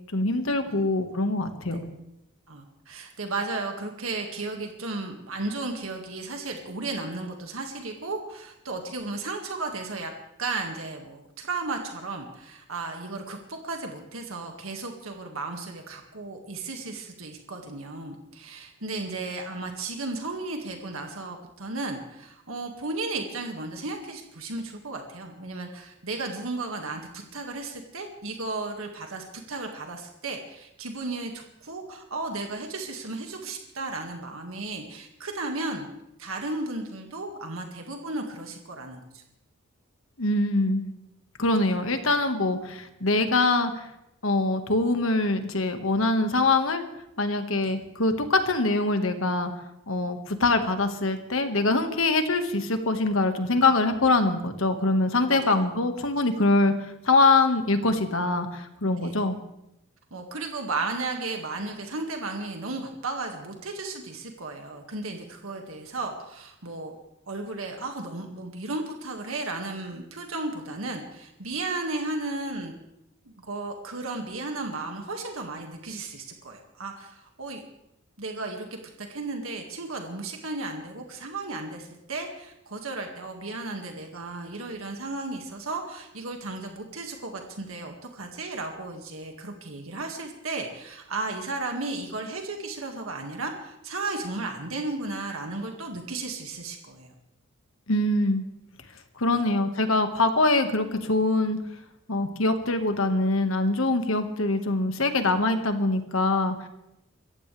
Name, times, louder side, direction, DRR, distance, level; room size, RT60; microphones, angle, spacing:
voice 1, 0.1-1.8 40.2-40.9 41.4-43.9 44.2-46.8 47.2-49.5 49.9-59.4 97.9-98.4 99.2-101.6 102.1-106.7, left 2 dB, 70° left, 7 dB, 1.7 m, -24 dB
voice 2, 2.5-10.1 10.4-27.0 27.3-35.9 36.2-39.2 47.6-47.7 55.3-55.6 59.0-59.3 60.1-66.9 67.3-72.7 73.3-77.6 78.2-78.7 79.0-97.1, right 3 dB, 80° right, 3 dB, 2.0 m, -34 dB
27.0 x 14.5 x 3.4 m, 0.86 s
head